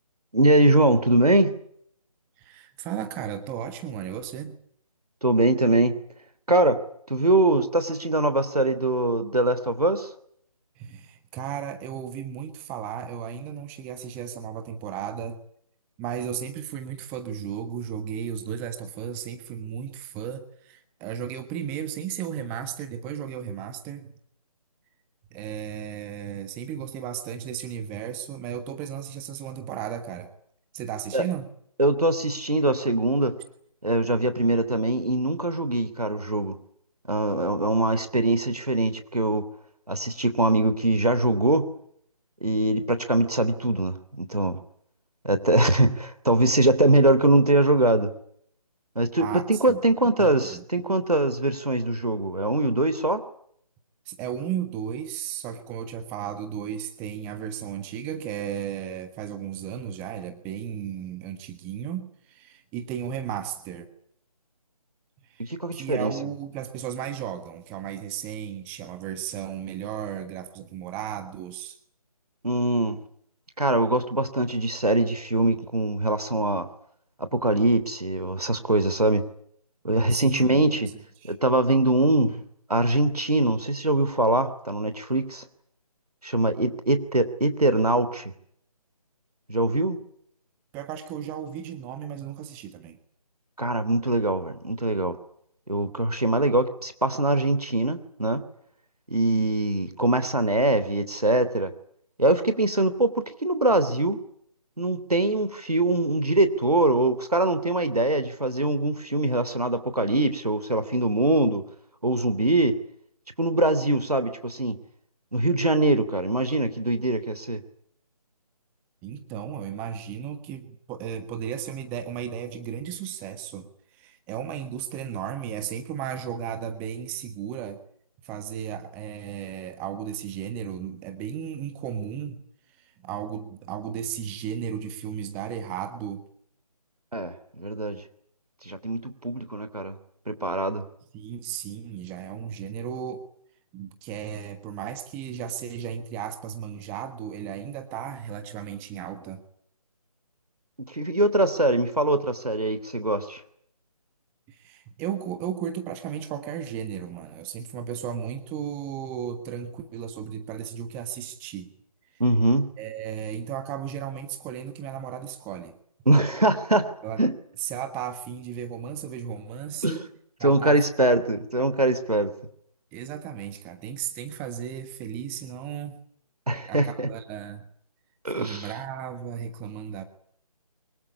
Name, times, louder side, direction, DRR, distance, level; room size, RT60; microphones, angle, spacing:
voice 1, 0.3-1.5 5.2-5.9 6.5-6.8 7.1-10.1 31.1-31.2 31.8-33.4 33.8-36.6 37.1-39.4 39.9-41.7 42.4-44.6 45.2-48.1 48.9-53.2 65.4-66.1 72.4-73.0 73.6-76.7 77.2-79.2 79.8-80.9 81.3-82.4 82.7-85.4 86.2-88.3 89.5-90.0 93.6-95.2 95.7-98.4 99.1-101.7 102.2-104.2 104.8-111.6 112.0-112.8 113.4-114.8 115.3-117.6 137.1-138.0 138.7-140.0 140.3-140.8 150.9-153.4 162.2-162.6 166.1-166.9 167.2-167.3 169.8-170.0 170.4-172.3 176.5-177.1 178.2-178.7, right 2 dB, 80° right, 11 dB, 3.0 m, -23 dB
voice 2, 2.4-4.5 10.8-15.4 16.0-24.1 25.3-30.3 30.7-31.5 49.2-49.8 50.2-50.6 54.1-63.9 65.3-71.8 80.1-80.8 81.2-81.3 90.7-93.0 119.0-123.7 124.0-127.8 128.2-132.4 133.0-136.2 141.1-143.2 143.7-149.4 154.5-161.7 162.8-165.8 167.0-167.2 167.6-170.0 170.4-170.8 172.9-176.0 176.7-177.7 178.4-180.0, right 9 dB, 10° right, 9 dB, 1.4 m, -34 dB
24.0 x 22.0 x 9.8 m, 0.67 s
figure-of-eight pair, 150°, 19 cm